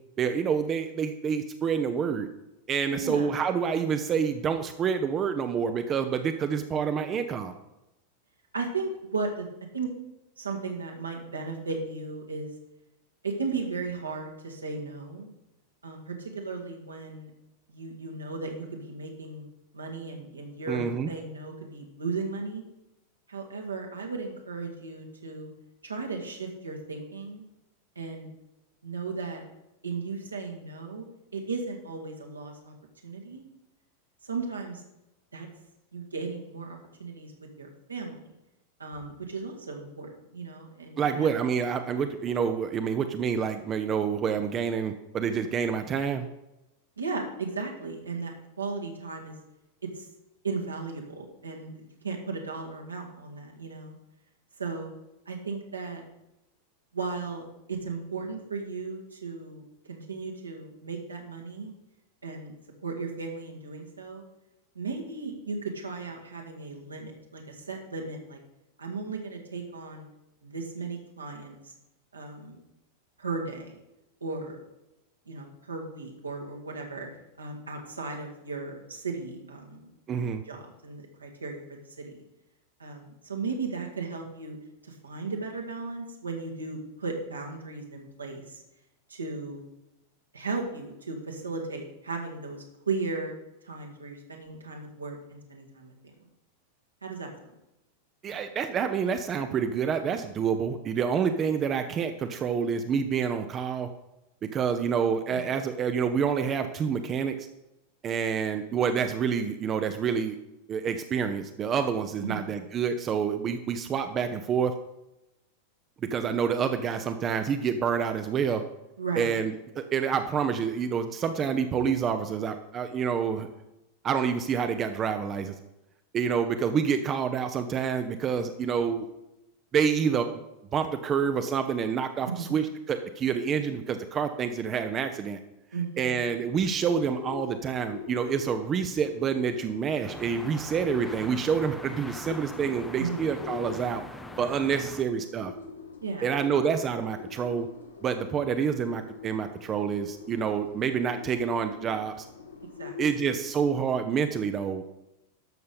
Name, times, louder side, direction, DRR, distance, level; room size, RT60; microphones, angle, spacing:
voice 1, 0.2-2.3 2.7-7.5 20.7-21.1 41.0-46.3 80.1-80.4 98.2-103.9 104.4-107.5 108.0-110.4 110.7-114.7 116.1-118.6 119.2-123.5 124.0-125.5 126.1-129.1 129.7-130.3 130.7-135.4 136.0-144.0 144.4-145.5 146.2-147.7 148.0-152.3 153.0-154.9, right 6 dB, 25° right, 8 dB, 0.8 m, -28 dB
voice 2, 2.9-3.3 8.5-9.4 9.7-9.9 10.4-12.5 13.2-15.3 15.8-17.3 17.7-19.5 19.7-22.6 23.3-25.5 25.8-27.4 28.0-28.3 28.8-29.4 29.8-31.0 31.3-32.7 33.0-33.4 34.2-34.8 35.3-35.5 35.9-38.2 38.8-41.3 47.0-49.3 49.9-50.1 50.4-54.0 54.6-54.9 55.3-56.0 56.9-61.7 62.2-62.5 62.8-64.2 64.7-68.4 68.8-70.1 70.4-71.7 72.1-72.6 73.2-73.8 74.2-74.6 75.3-77.1 77.4-79.9 80.5-82.2 82.8-84.6 84.8-88.6 89.1-89.6 90.3-93.3 93.6-95.9 97.0-97.3 105.3-105.4 112.2-112.5 119.0-119.3 132.3-132.6 135.7-136.2 143.0-143.3 146.0-146.3 152.8-153.0, right 4 dB, 75° right, 1 dB, 2.1 m, -36 dB
Bird, 136.7-153.7, left 5 dB, 75° left, 1.7 m, -43 dB
Night city atmosphere, 140.0-145.0, left 1 dB, 5° left, 0.7 m, -42 dB
12.5 x 6.9 x 5.2 m, 0.91 s
figure-of-eight pair, 90°, 0 cm